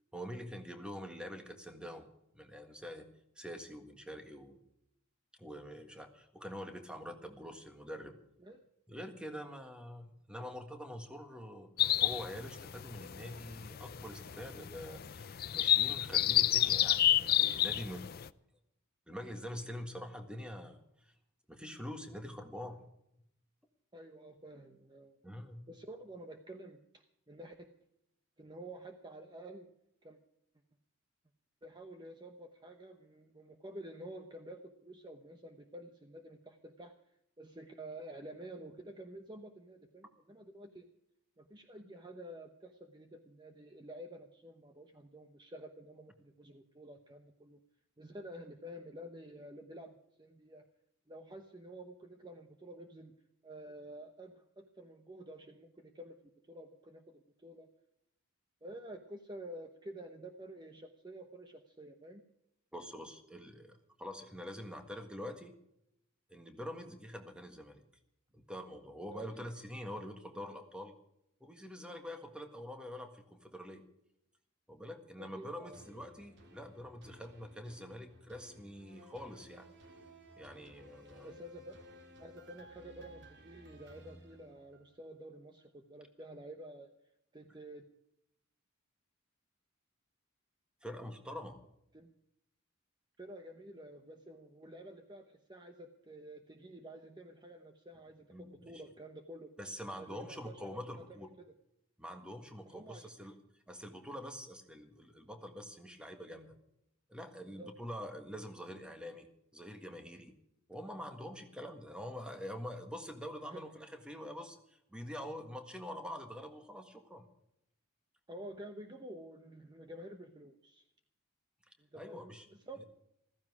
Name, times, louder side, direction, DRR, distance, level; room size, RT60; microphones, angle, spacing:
voice 1, 0.1-2.1 2.3-3.1 3.4-4.6 5.4-8.2 8.9-11.7 12.0-18.1 19.1-21.1 21.5-22.8 25.2-25.7 62.7-65.5 66.3-67.8 68.3-70.9 71.4-73.8 74.7-79.7 80.4-81.3 90.8-91.6 98.3-98.8 99.6-101.3 102.0-103.4 103.7-106.5 107.1-110.3 110.7-117.3 122.0-122.4, equal, 5° right, 5 dB, 1.7 m, -45 dB
sound 1, 11.8-18.3, left 12 dB, 45° left, 0.5 m, -30 dB
voice 2, 23.9-25.3 25.7-27.7 28.4-29.7 30.0-30.2 31.6-36.9 37.4-40.9 41.4-47.6 48.0-50.6 51.1-53.1 53.4-56.2 56.5-57.7 58.6-62.2 69.1-69.5 75.2-75.8 81.2-81.8 82.2-86.9 87.3-87.9 91.9-92.1 93.2-99.5 100.0-101.2 102.6-103.1 107.6-107.7 113.4-113.6 118.3-120.8 121.8-122.8, right 1 dB, 20° right, 5 dB, 1.0 m, -50 dB
sound 2, 75.7-85.1 85.6-85.7, equal, 55° right, 2.4 m, -57 dB
15.0 x 15.0 x 4.8 m, 0.79 s
head